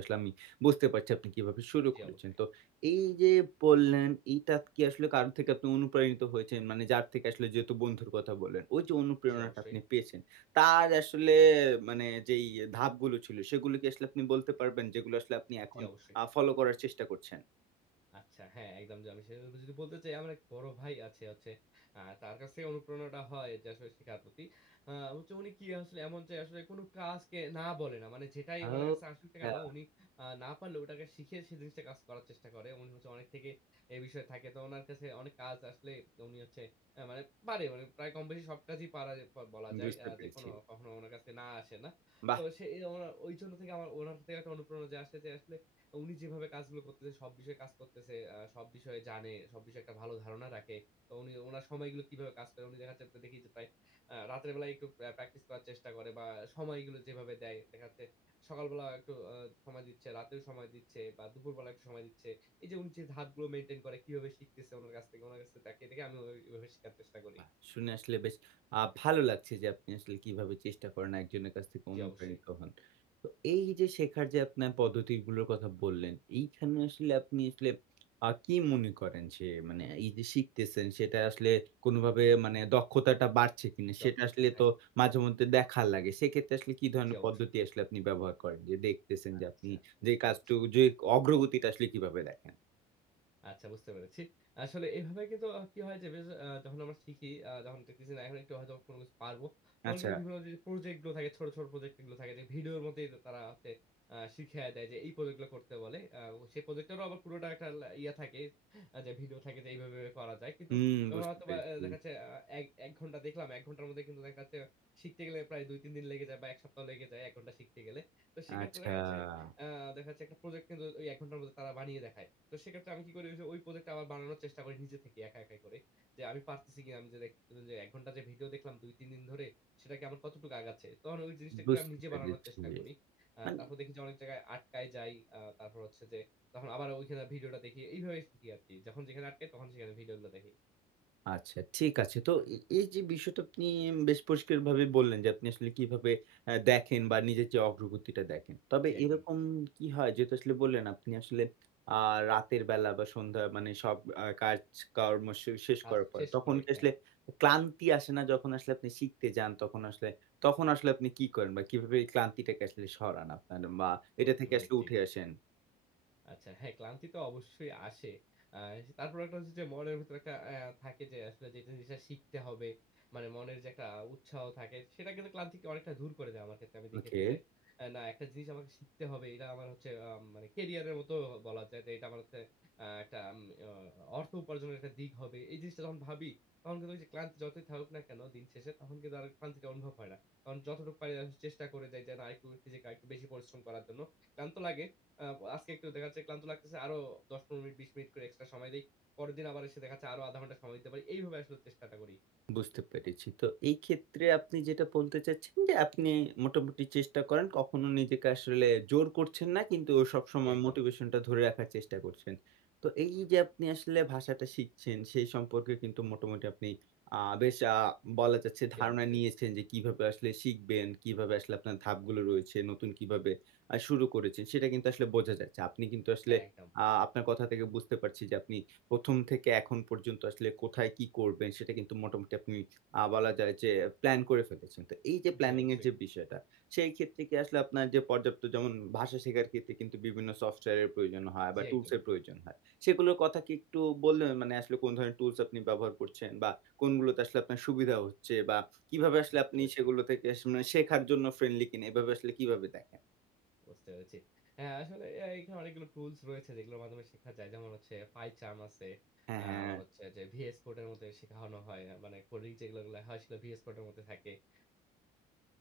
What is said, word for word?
আসলে আমি বুঝতে পারছি আপনি কিভাবে শুরু জি, করেছেন। অবশ্যই। তো এই যে বললেন, এইটা কি আসলে কারো থেকে আপনি অনুপ্রাণিত হয়েছেন? মানে যার থেকে আসলে যেহেতু বন্ধুর কথা বললেন, ওই যে জি, অনুপ্রেরণাটা অবশ্যই। আপনি পেয়েছেন, তার আসলে মানে যেই ধাপগুলো ছিল, সেগুলো কি আসলে আপনি বলতে পারবেন? যেগুলো আসলে আপনি জি, এখন অবশ্যই। আ ফলো করার চেষ্টা করছেন? আচ্ছা, হ্যাঁ, একদম যে আমি সেভাবে যদি বলতে চাই, আমার এক বড় ভাই আছে হচ্ছে, আ তার কাছ থেকে অনুপ্রেরণাটা হয় যে আসলে শেখার প্রতি। আ হচ্ছে উনি কি আসলে এমন যে আসলে কোন কাজকে না বলে না। মানে যেটাই উনার ও কাছে আসুক না কেন, আচ্ছা। উনি আ না পারলেও ওটাকে শিখে সেই জিনিসটা কাজ করার চেষ্টা করে। উনি হচ্ছে অনেক থেকে এই বিষয়ে থাকে। তো উনার কাছে অনেক কাজ আসলে উনি হচ্ছে আ মানে পারে, মানে প্রায় কম বেশি সব কাজই পারা প বলা যায়। আ বুঝতে পেরেছি। যেকোনো কখনো উনার কাছে না আসে না। তো বাহ! সে ওনা ঐজন্য থেকে আমার উনার থেকে একটা অনুপ্রেরণা যে আসে যে আসলে উনি যেভাবে কাজগুলো করতেছে, সব বিষয়ে কাজ করতেছে, আ সব বিষয়ে জানে, সব বিষয়ে একটা ভালো ধারণা রাখে। তো উনি উনার সময়গুলো কিভাবে কাজ করে, উনি দেখা যাচ্ছে দেখি যে প্রায় আ রাতের বেলায় একটু প্র্যা প্র্যাকটিস করার চেষ্টা করে বা সময়গুলো যেভাবে দেয়, দেখা যাচ্ছে সকালবেলা একটু আ সময় দিচ্ছে, রাতেও সময় দিচ্ছে বা দুপুরবেলা একটু সময় দিচ্ছে। এই যে উনি যে ধাপগুলো মেইনটেইন করে, কিভাবে শিখতেছে উনার কাছ থেকে, উনার কাছ থেকে দেখে, দেখে আমিও ওইভাবে শিখার চেষ্টা করি। বাহ! শুনে আসলে বেশ আ ভালো লাগছে যে আপনি আসলে কিভাবে চেষ্টা করেন একজনের কাছ থেকে জি, অবশ্যই। অনুপ্রাণিত হন। তো এই যে শেখার যে আপনার পদ্ধতিগুলোর কথা বললেন, এইখানে আসলে আপনি আসলে আ কি মনে করেন যে মানে এই যে শিখতেছেন সেটা আসলে কোনভাবে মানে দক্ষতাটা বাড়ছে কিনা? জি, সেটা অবশ্যই। আসলে তো হ্যাঁ। মাঝেমধ্যে দেখার লাগে। সেক্ষেত্রে আসলে কি জি, ধরনের অবশ্যই। পদ্ধতি আসলে আপনি ব্যবহার করেন? যে দেখতেছেন যে আপনি আচ্ছা। যে কাজটুকু যে অগ্রগতিটা আসলে কিভাবে দেখেন? আচ্ছা, বুঝতে পেরেছি। আসলে এভাবে কিন্তু আ কি হয় যে বেশ আ যখন আমরা শিখি, আ যখন দেখতেছি না এখন একটু হয়তো কোন কিছু পারবো। তখন আচ্ছা, কিন্তু বিভিন্ন যে প্রজেক্ট গুলো থাকে, ছোট, ছোট প্রজেক্ট গুলো থাকে যে ভিডিওর মধ্যেই তারা হচ্ছে আ শিখাইয়া দেয় যে এই প্রজেক্ট গুলো করতে বলে। আ সেই প্রজেক্টেরও আবার পুরোটা একটা লা ইয়া থাকে, আ যে ভিডিও থাকে যে এইভাবে, এভাবে করা যায়। কিন্তু হুম যখন বুঝতে হয়তোবা আ পেরেছি। দেখা যাচ্ছে আ এক ১ ঘন্টা দেখলাম, এক ঘন্টার মধ্যে কিন্তু দেখা যাচ্ছে শিখতে গেলে প্রায় দুই তিন দিন লেগে যায় বা এক সপ্তাহ লেগে যায় এক ঘন্টা শিখতে গেলে। তো সেক্ষেত্রে আচ্ছা, দেখা যাচ্ছে আ দেখা যাচ্ছে একটা প্রজেক্ট কিন্তু ওই এক ঘন্টার মধ্যে তারা বানিয়ে দেখায়। তো সেক্ষেত্রে আমি কি করি ওই প্রজেক্টটা আবার বানানোর চেষ্টা করি নিজে থেকে একা, একাই করে। যে আমি পারতেছি কিনা, আমি যে দেখতেছিলাম যে এক ঘন্টা যে ভিডিও দেখলাম দুই তিন দিন ধরে, সেটা কি আমার কতটুকু আগাচ্ছে। তখন ওই জিনিসটা করে আমি বুঝতে নিজে বানানোর পেরেছি। চেষ্টা করি। আ মানে তারপর দেখি যে অনেক জায়গায় আটকায় যাই। আ তারপর হচ্ছে যে তখন আবার ওইখানে ভিডিওটা দেখি। এইভাবে শিখি আরকি। যখন যেখানে আটকাই তখন সেখানে ভিডিওগুলো দেখি। আচ্ছা, ঠিক আছে। তো এ এই যে বিষয়টা আপনি বেশ পরিষ্কারভাবে বললেন যে, আপনি আসলে কিভাবে অ্যা দেখেন বা নিজের যে অগ্রগতিটা দেখেন। তবে জি, একদম। এরকম কি হয় যেহেতু আসলে বললেন আপনি আসলে আ রাতের বেলা বা সন্ধ্যা মানে সব আ কাজ-কর্ম শে শেষ কাজ করার পরে শেষ তখন করে, কি হ্যাঁ। আসলে ক্লান্তি আসে না যখন আসলে আপনি শিখতে যান তখন আসলে, তখন আসলে আপনি কি করেন বা কিভাবে এই ক্লান্তিটাকে আসলে সরান আপনার বা এটা বুঝতে থেকে আসলে পেরেছি। উঠে আসেন? আচ্ছা, হ্যাঁ, ক্লান্তি তো অবশ্যই আসে। আ তারপর একটা হচ্ছে যে মনের ভিতরে একটা অ্যা থাকে যে আসলে যে জিনিসটা শিখতে হবে। মানে মনের যে একটা উৎসাহ থাকে, সেটা কিন্তু ক্লান্তিকে অনেকটা দূর করে দেয় আমার ক্ষেত্রে আমি দেখেছি ওকে। যে, অ্যা না একটা জিনিস আমাকে শিখতে হবে। এটা আমার হচ্ছে আ মানে ক্যারিয়ারের মতো বলা যায় যে এটা আমার হচ্ছে আ একটা আম অ অর্থ উপার্জনের একটা দিক হবে। এই জিনিসটা যখন ভাবি, তখন কিন্তু ওই যে ক্লান্তি যতই থাকুক না কেন দিন শেষে, তখন কিন্তু আর ক্লান্তিটা অনুভব হয় না। তখন যতটুকু পারি চেষ্টা করে যাই যে না একটু নিজেকে আরেকটু বেশি পরিশ্রম করার জন্য। ক্লান্ত লাগে। আ আজকে একটু দেখা যাচ্ছে ক্লান্ত লাগতেছে, আরো দশ পনেরো মিনিট বিশ মিনিট করে এক্সট্রা সময় দেই। পরের দিন আবার এসে দেখা যাচ্ছে আরো আধা ঘন্টা সময় দিতে পারি। এইভাবে আসলে চেষ্টাটা করি। বুঝতে পেরেছি। তো এই ক্ষেত্রে আপনি যেটা বলতে চাচ্ছেন যে, আপনি মোটামুটি চেষ্টা করেন কখনো নিজেকে আসলে জোর করছেন না, কিন্তু জি, সবসময় একদম। মোটিভেশনটা ধরে রাখার চেষ্টা করছেন। তো এই যে আপনি আসলে ভাষাটা শিখছেন, সেই সম্পর্কে কিন্তু মোটামুটি আপনি আ বেশ আ বলা যাচ্ছে জি, ধারণা অবশ্যই। নিয়েছেন যে কিভাবে আসলে শিখবেন, কিভাবে আসলে আপনার ধাপগুলো রয়েছে, নতুন কিভাবে আ শুরু করেছেন, সেটা কিন্তু আসলে বোঝা যাচ্ছে। আপনি কিন্তু আসলে হ্যাঁ, একদম। আ আপনার কথা থেকে বুঝতে পারছি যে আপনি প্রথম থেকে এখন পর্যন্ত আসলে কোথায় কি করবেন সেটা কিন্তু মোটামুটি আপনি আ বলা যায় যে প্ল্যান করে ফেলেছেন। তো এই যে জি, প্ল্যানিং এর অবশ্যই। যে বিষয়টা, সেই ক্ষেত্রে কি আসলে আপনার যে পর্যাপ্ত যেমন ভাষা শেখার ক্ষেত্রে কিন্তু বিভিন্ন সফটওয়্যার এর প্রয়োজন হয় জি, বা টুলস একদম। এর প্রয়োজন হয়। সেগুলোর কথা কি একটু বলবেন? মানে আসলে কোন ধরনের টুলস আপনি ব্যবহার করছেন বা কোনগুলোতে আসলে আপনার সুবিধা হচ্ছে বা কিভাবে আসলে বুঝতে আপনি পেরেছি। সেগুলো থেকে আস মানে শেখার জন্য ফ্রেন্ডলি কিনা এভাবে আসলে কিভাবে দেখেন? বুঝতে পেরেছি। হ্যাঁ, আসলে এ এখানে অনেকগুলো টুলস রয়েছে যেগুলোর মাধ্যমে শেখা যায়। যেমন হচ্ছে PyCharm আছে। হ্যাঁ, আ আবার হ্যাঁ। হচ্ছে যে ভি এস Code এর মধ্যে শেখানো হয়। মানে কোডিং যেগুলো লেখা হয় সেগুলো ভি এস Code এর মধ্যে থাকে।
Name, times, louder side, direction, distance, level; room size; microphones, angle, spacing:
voice 1, 0.0-15.9 16.1-17.1 17.3-17.4 28.6-28.9 29.4-29.6 39.7-39.9 40.2-40.3 42.2-42.4 67.6-68.4 68.7-72.7 73.4-77.8 78.2-92.5 99.8-100.2 110.7-111.2 111.5-111.9 118.5-119.5 131.5-131.8 132.1-132.9 133.4-133.6 141.3-146.2 146.5-151.5 151.9-156.9 157.4-160.1 160.4-165.4 176.9-177.4 202.5-203.1 203.4-212.4 212.8-216.8 217.1-223.4 223.7-226.4 226.8-228.6 228.9-232.6 232.9-234.6 235.0-236.4 236.7-242.4 242.8-246.5 246.8-248.6 248.9-252.8 259.3-259.8, right 11 dB, 85° right, 0.4 m, -32 dB
voice 2, 9.3-9.8 15.7-16.2 18.1-36.7 37.0-45.6 45.9-50.8 51.1-58.1 58.4-62.4 62.6-67.4 71.9-72.4 84.0-84.1 84.4-84.6 87.1-87.4 89.3-89.4 89.7-90.4 93.4-94.3 94.6-103.8 104.1-110.8 111.1-114.7 115.0-118.0 118.4-119.2 119.6-125.8 126.2-129.5 129.8-136.2 136.5-140.5 148.9-149.2 155.8-156.9 164.5-164.9 166.3-177.4 177.8-182.5 182.8-186.4 186.6-190.2 190.4-194.1 194.4-194.9 195.2-198.8 199.2-202.2 210.4-210.8 218.8-219.2 226.3-226.7 235.3-235.9 241.5-241.9 249.6-249.7 253.7-254.2 254.6-259.0 259.4-264.7, right 1 dB, ahead, 0.5 m, -47 dB
4.0 x 2.6 x 2.5 m
cardioid pair, 150°, 16 cm